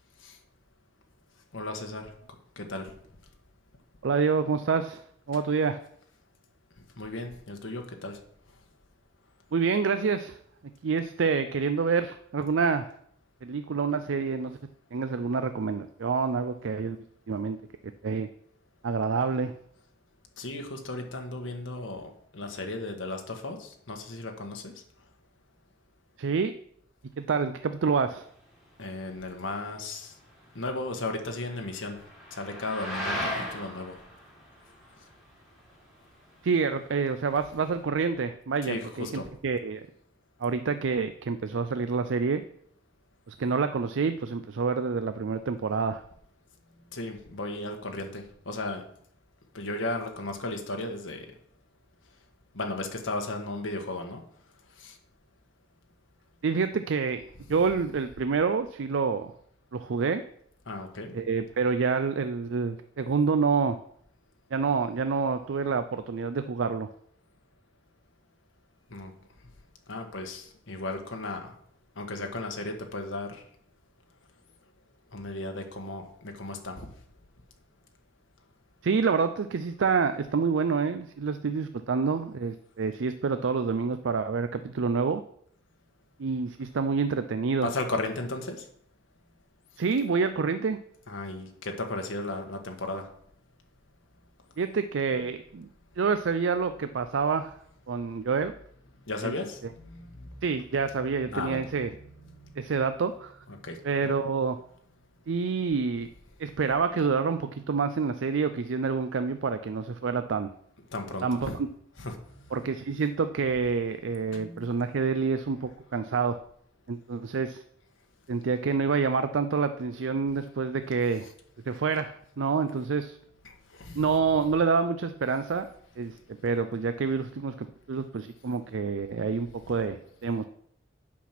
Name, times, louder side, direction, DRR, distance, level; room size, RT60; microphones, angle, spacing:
voice 1, 1.5-2.1 2.6-2.9 7.0-8.2 20.4-24.7 28.8-30.1 30.5-32.0 32.3-34.0 38.6-39.3 46.9-48.8 49.5-51.3 52.5-54.2 54.8-54.9 60.7-61.1 68.9-69.1 69.9-71.5 72.0-73.4 75.1-76.9 87.6-88.6 91.1-93.0 99.1-100.4 101.3-102.7 103.5-103.8 110.9-111.6 112.0-112.4 114.3-114.7 121.7-121.8 123.4-124.1, left 2 dB, 75° left, 4 dB, 1.4 m, -35 dB
voice 2, 4.0-5.8 9.5-10.4 10.8-12.9 13.4-14.6 14.9-17.6 18.0-18.3 18.8-19.5 26.2-26.5 27.2-28.3 36.4-39.9 40.4-42.4 43.3-46.0 56.4-57.2 57.5-59.3 59.7-60.2 61.1-63.8 64.5-66.9 78.8-85.2 86.2-87.7 89.8-90.8 94.6-95.7 96.0-97.5 97.9-98.5 99.2-99.3 100.4-101.9 102.6-103.3 103.8-104.6 105.3-106.1 106.4-110.5 111.2-111.5 112.5-116.4 116.9-117.6 118.3-121.3 121.7-123.2 123.9-125.7 126.0-126.2 126.4-130.4, right 5 dB, 70° right, 10 dB, 0.5 m, -27 dB
sound 1, 27.9-37.8, equal, ahead, 3.8 m, -40 dB
8.4 x 6.0 x 5.9 m, 0.67 s
head